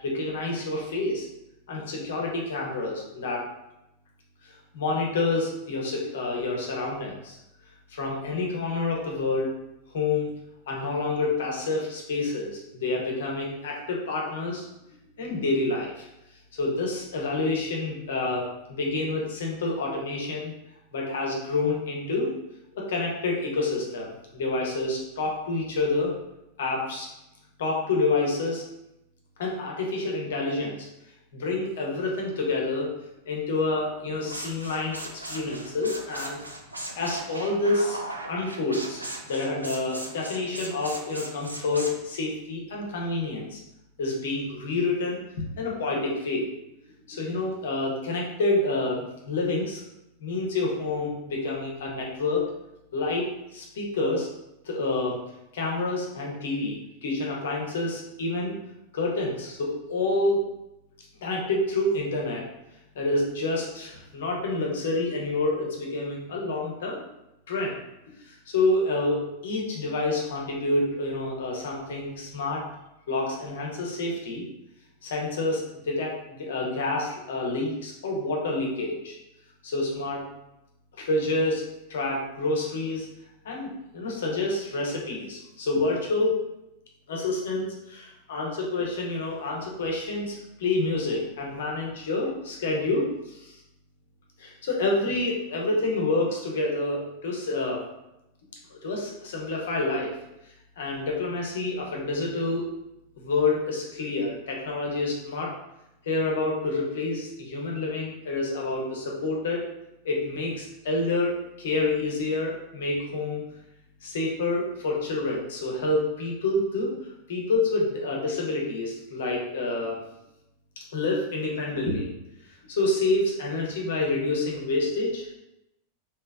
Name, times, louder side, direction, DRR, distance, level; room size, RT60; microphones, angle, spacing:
voice 1, 0.0-1.3 1.7-3.5 4.4-7.4 7.9-9.5 9.9-10.3 10.7-14.7 15.2-16.1 16.5-20.5 20.9-22.3 22.7-26.1 26.6-27.1 27.6-28.6 29.4-30.9 31.3-32.9 33.3-35.0 35.2-36.4 36.9-38.0 38.3-43.6 44.0-46.4 47.1-49.8 50.2-52.4 52.9-54.3 54.6-55.2 55.5-56.8 57.0-58.6 58.9-60.4 61.2-62.5 62.9-67.0 67.5-67.8 68.2-72.6 73.1-74.4 75.0-79.2 79.6-80.2 81.0-81.6 81.9-83.1 83.4-86.4 87.1-93.6 94.4-97.8 98.7-100.2 100.8-102.7 103.2-105.5 106.0-109.6 110.0-113.4 114.0-116.9 117.3-120.0 120.9-122.1 122.7-125.4, left 2 dB, 60° left, -1 dB, 1.0 m, -28 dB
sound 1, 34.2-42.0, right 1 dB, 85° right, 0.5 m, -38 dB
3.3 x 3.1 x 3.5 m, 0.89 s
figure-of-eight pair, 90°, 0 cm